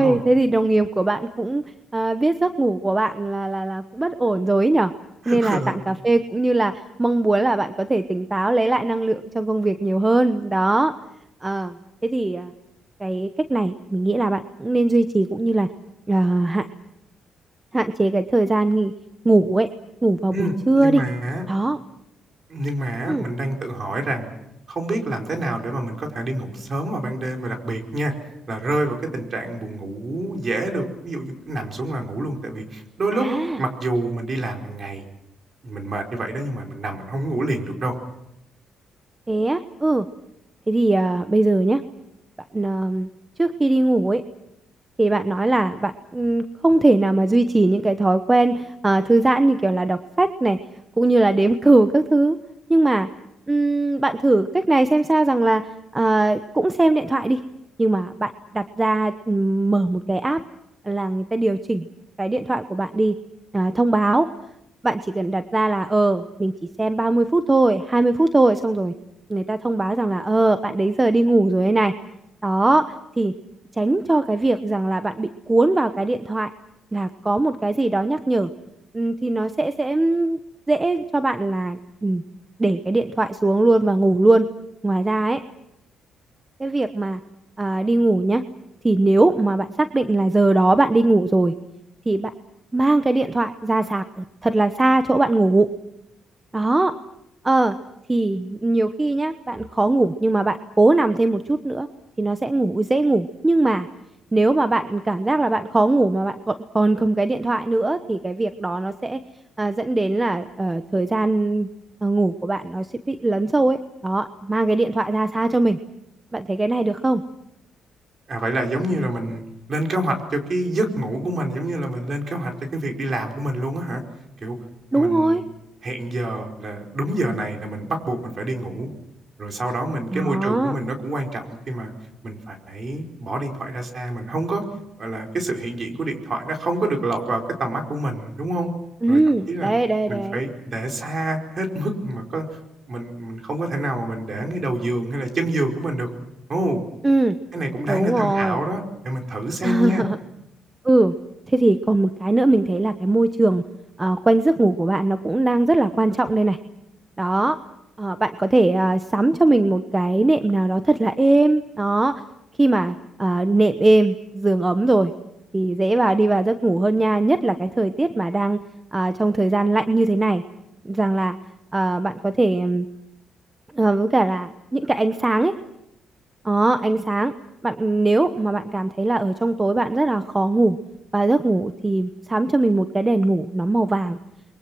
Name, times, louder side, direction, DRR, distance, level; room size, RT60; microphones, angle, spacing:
voice 1, 0.0-1.6 1.9-4.9 5.3-10.9 11.4-11.8 12.0-12.5 13.0-15.7 16.1-16.7 17.7-18.9 19.2-19.7 20.0-21.0 21.5-21.8 23.1-23.2 33.1-33.6 39.3-40.1 40.7-41.8 42.5-43.1 43.4-44.2 45.0-50.6 51.0-52.4 52.7-53.1 53.5-55.7 55.9-57.4 57.8-60.4 60.8-61.9 62.2-63.1 63.5-64.3 64.8-68.9 69.3-71.9 72.4-73.3 73.8-76.5 76.9-78.5 78.9-80.4 80.7-82.2 82.6-84.5 84.8-85.4 86.6-87.2 87.6-88.4 88.8-91.5 92.1-92.3 92.7-95.7 96.5-96.9 97.4-97.8 98.1-101.9 102.2-103.9 104.3-109.2 109.6-111.7 112.0-113.8 114.0-115.8 116.3-117.2 124.9-125.4 130.1-130.7 139.0-140.4 147.0-147.4 147.9-148.6 149.6-150.2 150.8-151.1 151.5-153.6 154.0-156.6 157.2-157.6 158.0-162.2 162.6-165.1 165.5-168.6 168.9-170.4 170.8-171.4 171.7-172.9 173.7-175.5 176.4-177.3 177.6-180.8 181.1-184.2, right 2 dB, 20° right, 10 dB, 1.0 m, -20 dB
voice 2, 5.2-5.8 20.3-21.4 22.5-24.3 24.7-28.1 28.5-33.3 33.6-35.0 35.6-38.0 118.3-119.4 119.7-124.0 124.4-124.6 124.9-125.4 125.8-128.9 129.4-131.9 132.2-134.6 135.0-138.7 139.1-139.2 139.5-139.7 140.1-142.4 142.9-146.1 146.5-146.8 147.5-150.1, right 1 dB, 40° right, 3 dB, 4.8 m, -27 dB
29.0 x 23.0 x 6.2 m, 0.84 s
cardioid pair, 90°, 0 cm